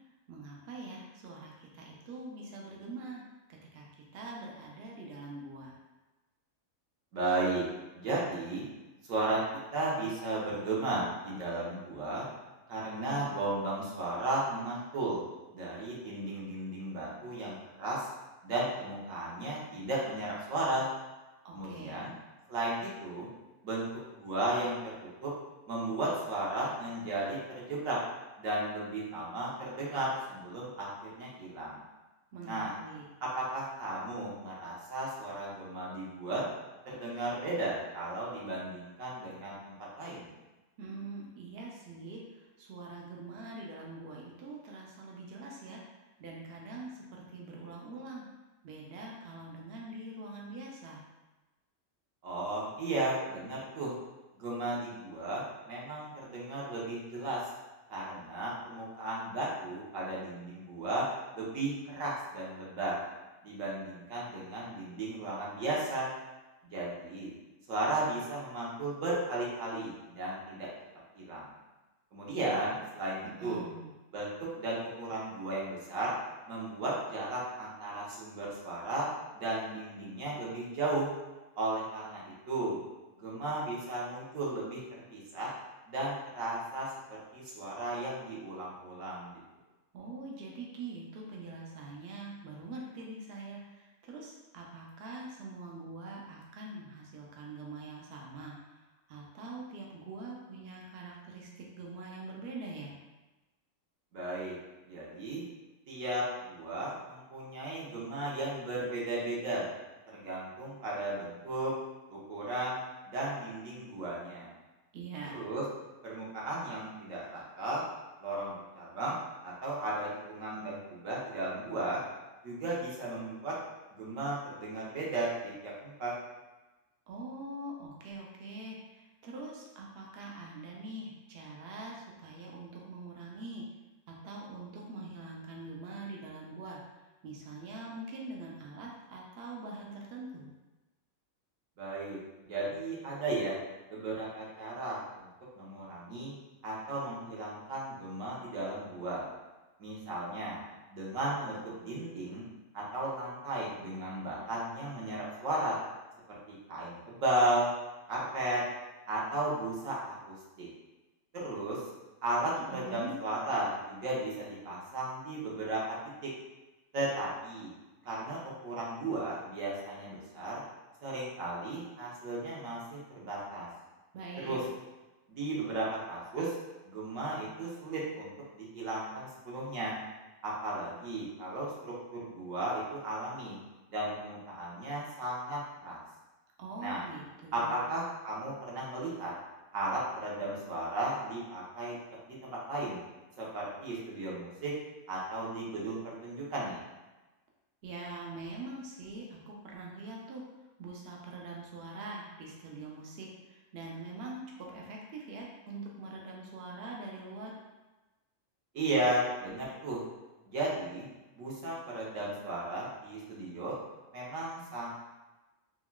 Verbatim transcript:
Mengapa ya suara kita itu bisa bergema ketika kita berada di dalam gua? Baik, jadi suara kita bisa bergema di dalam gua karena gelombang suara memantul dari dinding-dinding batu yang keras dan permukaannya tidak menyerap suara. Oke, Kemudian, selain itu, bentuk gua yang tertutup membuat suara menjadi terjebak dan lebih lama terdengar sebelum akhirnya hilang. Nah, mengerti. apakah kamu merasa suara gema di gua terdengar beda kalau dibandingkan dengan tempat lain? Hmm, iya sih, suara gema di dalam gua itu terasa lebih jelas ya, dan kadang seperti berulang-ulang. Beda kalau dengan di ruangan biasa. Oh iya, benar tuh. Gema di gua memang terdengar lebih jelas karena permukaan batu pada dinding gua lebih keras dan lebar dibandingkan dengan dinding ruangan biasa. Jadi, suara bisa memantul berkali-kali dan tidak cepat hilang. Kemudian, selain itu, Mm-mm. bentuk dan ukuran gua yang besar membuat jarak antara sumber suara dan dindingnya lebih jauh. Oleh karena itu, gema bisa muncul lebih terpisah dan terasa seperti suara yang diulang-ulang gitu. Oh, jadi gitu penjelasannya. Baru ngerti nih saya. Terus, apakah semua gua akan menghasilkan gema yang sama? Atau tiap gua punya karakteristik gema yang berbeda ya? Baik, jadi tiap gua mempunyai gema yang berbeda-beda tergantung pada bentuk, ukuran, dan dinding guanya. Iya. Terus, permukaan yang tidak rata, lorong bercabang, atau ada cekungan dan kubah di dalam gua juga bisa membuat gema terdengar beda di tiap tempat. Oh, oke oke. Terus apakah ada nih cara supaya untuk mengurangi atau untuk menghilangkan gema di dalam gua? Misalnya mungkin dengan alat atau bahan tertentu. Baik, jadi ada ya beberapa cara untuk mengurangi atau menghilangkan gema di dalam gua. Misalnya, dengan menutup dinding atau lantai dengan bahan yang menyerap suara seperti kain tebal, karpet, atau busa akustik. Terus, alat peredam Mm-mm. suara juga bisa dipasang di beberapa titik. Tetapi, karena ukuran gua biasanya besar, seringkali hasilnya masih terbatas. Terus, Baik. di beberapa kasus, gema itu sulit untuk dihilangkan sepenuhnya. Apalagi kalau struktur gua itu alami dan permukaannya sangat keras. Oh, Nah, gitu. apakah kamu pernah melihat alat peredam suara dipakai di tempat lain, seperti studio musik atau di gedung pertunjukan nih? Ya, memang sih aku pernah lihat tuh busa peredam suara di studio musik dan memang cukup efektif ya untuk meredam suara dari luar. Iya, benar tuh. Jadi, busa peredam suara di studio memang sangat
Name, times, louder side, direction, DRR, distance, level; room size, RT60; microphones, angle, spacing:
voice 1, 0.3-3.2 3.5-3.9 4.1-5.8 21.4-22.0 32.3-33.1 40.8-45.8 46.2-48.3 48.6-51.0 73.2-73.9 89.9-98.5 99.1-102.9 114.9-115.5 127.1-133.6 134.1-136.8 137.2-140.5 162.7-163.1 174.1-174.6 186.6-187.9 197.8-200.4 200.8-207.6, right 2 dB, 60° right, -2 dB, 0.7 m, -44 dB
voice 2, 7.1-7.6 7.9-8.7 9.1-9.4 9.7-12.3 12.7-15.2 15.5-18.1 18.4-20.9 21.5-22.1 22.5-23.3 23.6-23.8 24.2-25.3 25.7-28.0 28.4-31.8 32.4-32.7 33.2-36.4 36.8-40.3 52.2-53.9 54.4-57.4 57.9-61.1 61.3-62.9 63.4-66.1 66.7-67.3 67.7-70.7 71.2-71.5 72.1-73.6 74.1-76.1 76.5-79.1 79.3-81.1 81.6-82.8 83.2-84.8 85.1-85.5 85.9-89.3 104.1-104.5 104.9-105.4 105.9-109.7 110.1-111.7 112.1-112.8 113.1-114.5 115.3-115.6 116.0-117.8 118.2-122.0 122.4-123.5 123.9-126.1 141.8-142.2 142.4-143.6 143.9-145.3 145.6-146.3 146.6-149.3 149.8-150.6 150.9-152.4 152.7-155.8 156.3-157.7 158.1-158.6 159.1-160.7 161.3-161.8 162.2-166.0 166.2-166.3 166.9-167.7 168.0-170.6 171.0-173.7 174.4-174.6 175.3-176.5 176.8-180.0 180.4-183.6 183.9-186.0 186.8-187.0 187.5-189.3 189.7-192.0 192.3-193.0 193.4-194.7 195.1-196.8 208.7-210.0 210.5-211.1 211.4-213.8 214.1-214.9, right 2 dB, 80° right, -5 dB, 1.2 m, -35 dB
3.5 x 2.2 x 2.2 m, 1.1 s
omnidirectional pair, 1.4 m